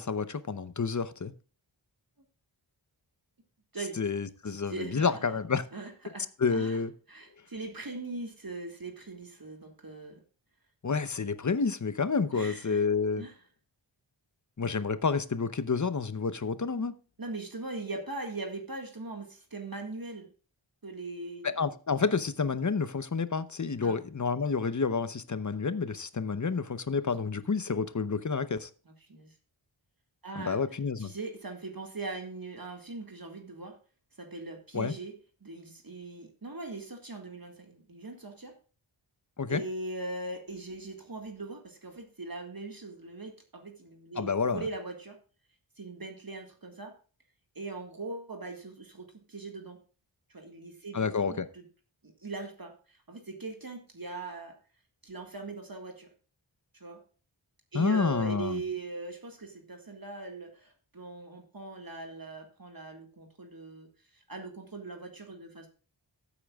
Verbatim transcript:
sa voiture pendant deux heures, tu sais. C'était ça fait c'est bizarre quand même. C'est c'est les prémices, heu, c'est les prémices, heu, donc heu Ouais, c'est les prémices, mais quand même, quoi, c'est moi, j'aimerais pas rester bloqué deux heures dans une voiture autonome, hein. Non, mais justement, il y a pas il y avait pas justement un système manuel que Beh, les en f en fait, le système manuel ne fonctionnait pas. Tu sais, il aurait Ah. normalement, il aurait dû y avoir un système manuel, mais le système manuel ne fonctionnait pas, donc du coup, il s'est retrouvé bloqué dans la caisse. Oh punaise. Bah, Ah, ouais, punaise, tu ouais. sais, ça me fait penser à une à un film que j'ai envie de voir, ça s'appelle, heu, Ouais. Piégé de il s il normalement, il est sorti en deux mille vingt-cinq, il vient de sortir OK. et heu et j'ai j'ai trop envie de le voir parce qu'en fait, c'est la même chose. Le mec, en fait, il Ah, voulait bah, voilà, voler ouais. la voiture. C'est une Bentley, un truc comme ça et en gros, bah, il se il se retrouve piégé dedans. Tu vois? Il essaie Ah, de d'accord, tout OK. de il il arrive pas. En fait, c'est quelqu'un qui a qui l'a enfermé dans sa voiture, tu vois? Et heu et Ah! les heu, je pense que cette personne-là, elle on on prend la la prend la le contrôle, heu, a le contrôle de la voiture de faç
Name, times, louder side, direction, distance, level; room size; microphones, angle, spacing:
voice 1, 0.0-1.3 4.0-5.7 6.4-6.9 10.8-13.3 14.6-16.9 21.4-28.7 30.4-31.1 34.7-34.9 39.4-39.6 44.2-44.6 50.9-51.5 57.7-58.6, left 5 dB, 40° left, 0.8 m, -29 dB
voice 2, 4.5-5.2 5.7-6.8 7.1-10.2 12.3-12.8 13.2-13.4 17.2-20.3 20.8-21.7 23.8-24.0 28.9-29.3 30.2-30.6 31.0-33.8 34.2-35.1 35.4-38.6 39.5-45.2 45.8-47.0 47.6-49.8 50.3-51.6 52.0-54.6 55.0-56.1 56.7-57.0 57.7-63.9 64.1-65.7, right 3 dB, 45° right, 1.9 m, -40 dB
15.5 x 8.4 x 2.4 m
wide cardioid pair, 65°, 47 cm